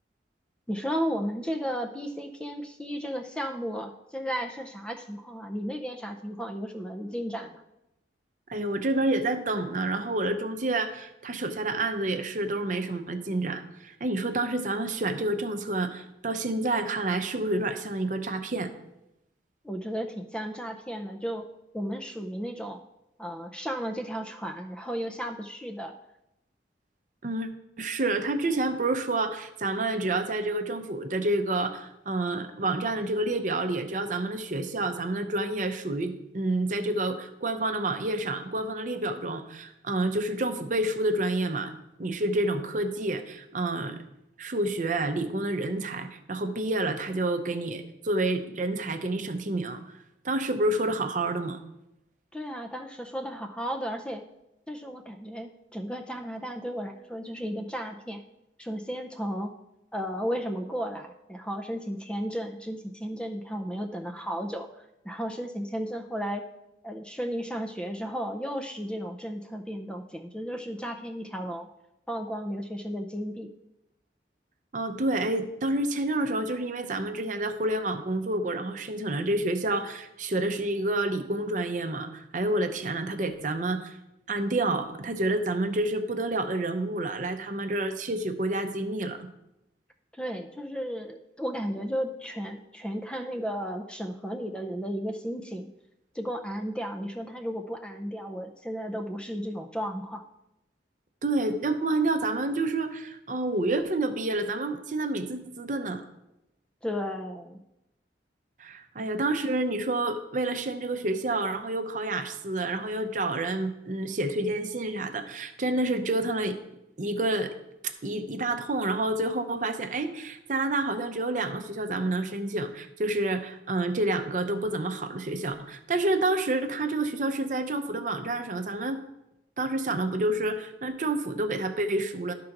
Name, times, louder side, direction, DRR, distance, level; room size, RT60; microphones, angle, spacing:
voice 1, 0.7-7.6 19.6-21.5 21.7-22.8 23.2-25.9 52.3-54.2 54.7-58.2 58.6-59.5 59.9-66.4 66.8-71.7 72.1-73.5 90.1-95.7 96.1-100.3 106.8-107.6, equal, 5° left, 4 dB, 0.4 m, -34 dB
voice 2, 8.5-18.7 27.2-27.5 27.8-41.7 42.0-44.0 44.4-49.8 50.2-51.6 74.7-84.0 84.3-89.2 101.2-106.0 108.6-116.6 117.0-117.5 118.0-129.0 129.6-132.3, right 2 dB, 45° right, 7 dB, 0.6 m, -29 dB
11.0 x 3.8 x 5.8 m, 0.89 s
head